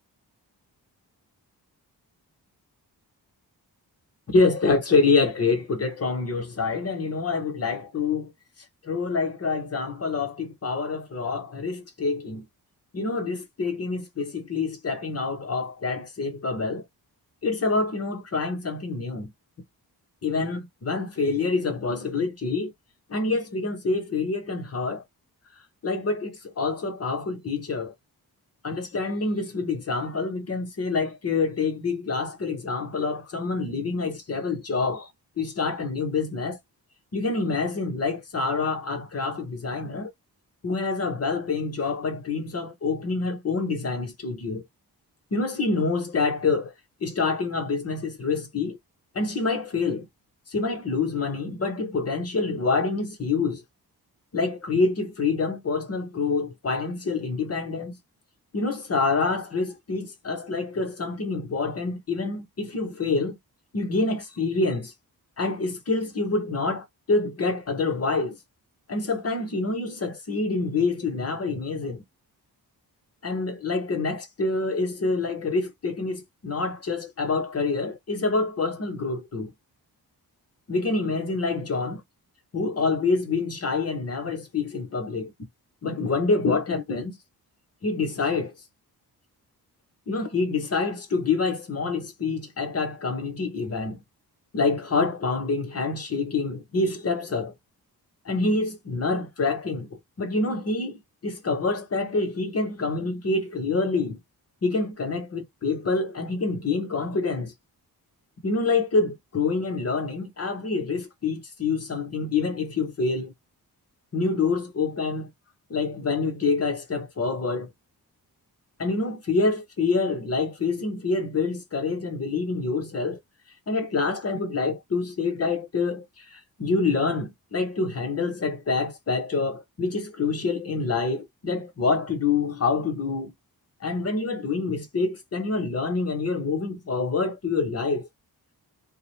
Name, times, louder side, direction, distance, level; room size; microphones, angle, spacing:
voice 1, 4.3-8.3 8.8-12.4 12.9-16.8 17.4-19.3 20.2-22.7 23.1-25.0 25.8-27.9 28.6-35.1 35.4-36.6 37.1-40.1 40.6-44.6 45.3-46.7 47.0-48.8 49.1-50.1 50.5-53.6 54.3-58.0 58.5-63.4 63.7-64.9 65.4-68.4 68.9-72.0 73.2-79.5 80.7-82.0 82.5-85.3 85.8-87.2 87.8-88.5 90.1-94.0 94.5-97.5 98.2-104.2 104.6-107.5 108.4-113.3 114.1-115.3 115.7-117.7 118.8-123.2 123.7-133.3 133.8-138.1, left 3 dB, 40° left, 0.8 m, -26 dB
2.4 x 2.0 x 3.0 m
wide cardioid pair, 150°, 38 cm